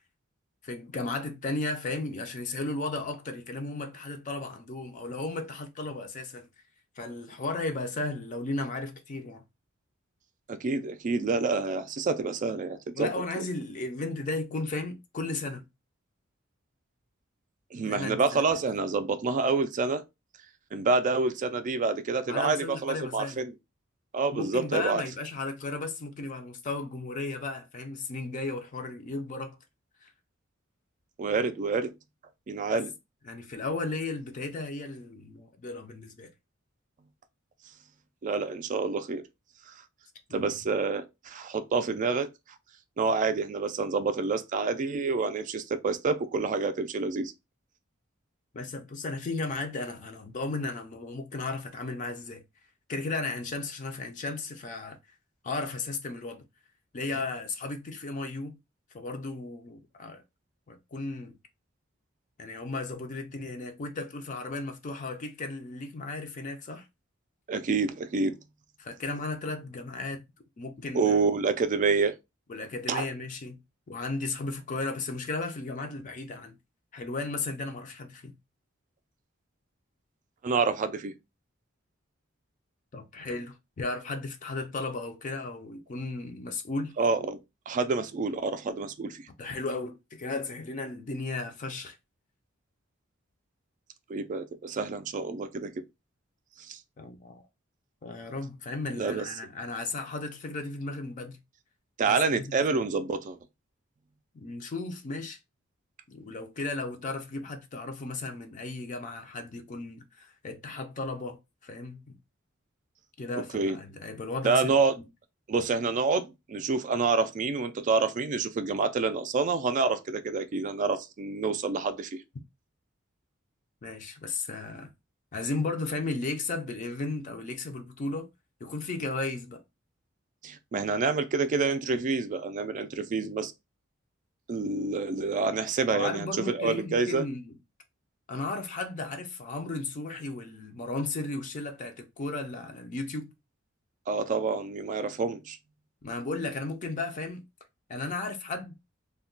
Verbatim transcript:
في الجامعات التانية، فاهم؟ عشان يسهلوا الوضع اكتر يكلموا هم اتحاد الطلبة عندهم، او لو هم اتحاد طلبة اساسا، فالحوار هيبقى سهل لو لينا معارف كتير يعني. اكيد اكيد، لا لا حاسسها هتبقى سهله يعني، لا، وانا هتتظبط عايز كده. الايفنت ده يكون فاهم كل سنة، ان ما احنا احنا بقى خلاص احنا ظبطناها اول سنه، من بعد اول سنه دي بعد كده هتبقى على عادي مسافة بقى، الحوار خلاص يبقى هم سهل. عارفين. اه ممكن بالظبط بقى هيبقى ما احسن. يبقاش على القاهرة بس، ممكن يبقى على مستوى الجمهورية بقى، فاهم؟ السنين الجاية والحوار يكبر أكتر. وارد وارد، مين عالم. بس يعني في الأول هي اللي بدايتها هي المعضلة بالنسبة لي. لا لا ان شاء الله خير. انت بس آه، حطها في دماغك ان هو عادي، احنا بس هنظبط اللاست عادي وهنمشي ستيب باي ستيب وكل حاجه هتمشي لذيذ. بس بص، أنا في جامعات أنا أنا ضامن أنا م- ممكن أعرف أتعامل معاها إزاي. كده كده أنا عين شمس، عشان أنا في عين شمس فأعرف أسيستم الوضع. ليا أصحابي كتير في ام اي يو، فبرضه أكون يعني هما ظبطوا لي الدنيا هناك. وأنت بتقول في العربية المفتوحة، وأكيد كان ليك معارف هناك صح؟ اكيد اكيد. فكده معانا ثلاث جامعات ممكن. والاكاديميه. والأكاديمية ماشي. وعندي صحابي في القاهرة، بس المشكلة بقى في الجامعات البعيدة عني. حلوان مثلا دي أنا معرفش حد فيه. انا اعرف حد فيه. طب حلو، يعرف حد في اتحاد الطلبة أو كده، أو يكون مسؤول. اه اه حد مسؤول، اعرف حد مسؤول فيه. طب ده حلو أوي، أنت كده هتسهل لنا الدنيا فشخ. يبقى تبقى سهله ان شاء الله كده كده. الله. يا رب، فاهم ال- لا بس أنا أنا أساسا حاطط الفكرة دي في دماغي من بدري. بس تعالى نتقابل ونظبطها. نشوف ماشي. ولو كده، لو تعرف تجيب حد تعرفه مثلا من أي جامعة، حد يكون اتحاد طلبة، فاهم؟ كده اوكي. فهيبقى الوضع ده سهل. نقعد، بص احنا نقعد نشوف، انا اعرف مين وانت تعرف مين، نشوف الجامعات اللي ناقصانا وهنعرف كده كده اكيد هنعرف نوصل لحد فيها. ماشي، بس آه، عايزين برضو فاهم اللي يكسب بالايفنت او اللي يكسب البطولة يكون فيه جوائز بقى. ما احنا هنعمل كده كده انتري فيز بقى، هنعمل انتري فيز بس ال- ال- هنحسبها او عارف يعني، برضو هنشوف الاول كريم الجايزه. ممكن. انا اعرف حد عارف عمرو نصوحي والمروان سري والشلة بتاعت الكورة اللي على اليوتيوب. اه طبعا، مين ما يعرفهمش. ما انا بقول لك، انا ممكن بقى فاهم. يعني انا عارف حد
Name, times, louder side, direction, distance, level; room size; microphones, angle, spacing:
voice 1, 0.6-6.5 7.0-9.4 13.0-15.7 17.9-18.4 22.3-23.5 24.3-29.6 30.0-30.1 33.3-36.3 40.3-40.6 48.5-52.4 52.9-55.0 55.4-56.4 56.9-58.6 58.9-60.2 60.7-61.3 62.4-66.9 68.8-70.2 70.6-71.2 72.5-73.6 73.9-76.6 76.9-78.3 82.9-87.0 89.4-92.0 97.0-97.4 98.0-101.4 102.1-102.8 104.3-105.4 106.1-111.4 111.6-112.1 113.2-115.1 123.8-124.9 125.3-128.3 128.6-129.6 135.9-137.5 138.3-143.3 146.0-147.4 147.9-148.8, left 3 dB, 40° left, 0.4 m, -35 dB
voice 2, 10.5-13.4 17.7-20.0 20.7-23.5 24.1-25.0 31.2-31.9 32.5-32.9 38.2-39.2 40.3-42.3 43.0-47.3 67.5-68.3 70.9-72.2 72.9-73.0 80.4-81.1 87.0-87.4 87.7-89.3 94.1-95.7 96.7-96.8 99.0-99.3 102.0-103.4 113.5-113.8 114.4-115.0 115.5-122.2 130.4-133.5 134.5-137.2 144.1-145.6, right 4 dB, 40° right, 0.3 m, -28 dB
2.2 x 2.2 x 3.7 m
head